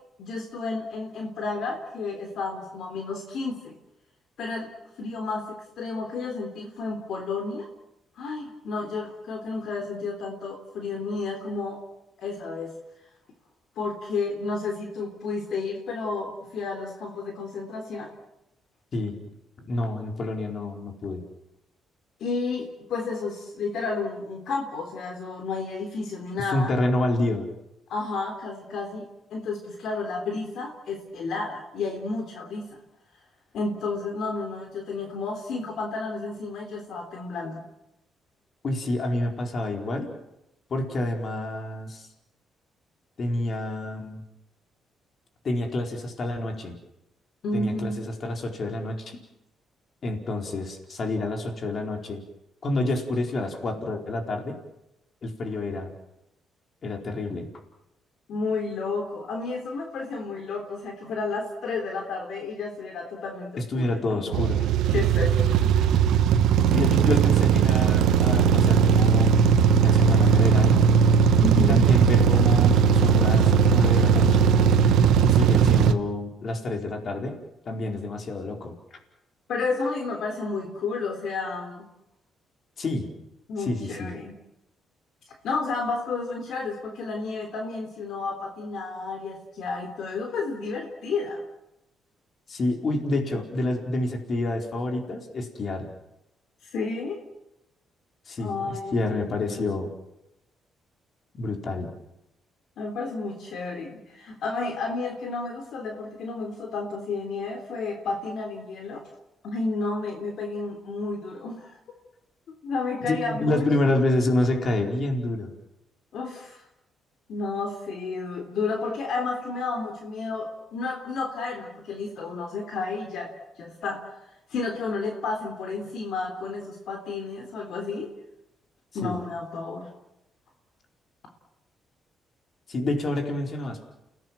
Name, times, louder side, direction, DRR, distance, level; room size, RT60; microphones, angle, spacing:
voice 1, 0.2-3.8 4.4-4.7 5.0-7.7 8.2-11.8 12.2-12.7 13.8-18.1 22.2-26.7 27.9-29.0 29.3-32.8 33.5-37.7 47.4-48.0 58.3-63.9 64.9-66.0 71.4-71.9 79.5-81.8 83.5-84.3 85.4-91.4 96.6-97.2 98.4-99.7 102.8-109.0 109.4-111.7 112.6-113.6 116.1-116.6 117.3-123.3 123.6-124.1 124.5-128.1 128.9-129.9, left 3 dB, 70° left, 3 dB, 3.5 m, -31 dB
voice 2, 18.9-19.2 19.6-21.2 26.4-27.5 38.6-40.1 40.7-42.1 43.2-44.2 45.4-46.8 47.5-49.2 50.0-52.2 52.6-54.6 55.2-55.9 56.8-57.5 63.6-64.6 66.7-69.4 69.7-70.8 71.7-74.5 75.2-77.4 77.6-79.0 82.8-83.1 83.6-84.1 92.5-95.9 98.3-99.9 101.4-101.9 113.0-115.5 129.0-129.2 132.7-133.8, left 2 dB, 50° left, 3 dB, 4.5 m, -28 dB
sound 1, 64.3-75.9, right 7 dB, 80° right, 1.2 m, -19 dB
29.5 x 17.0 x 7.6 m, 0.87 s
cardioid pair, 90°, 0 cm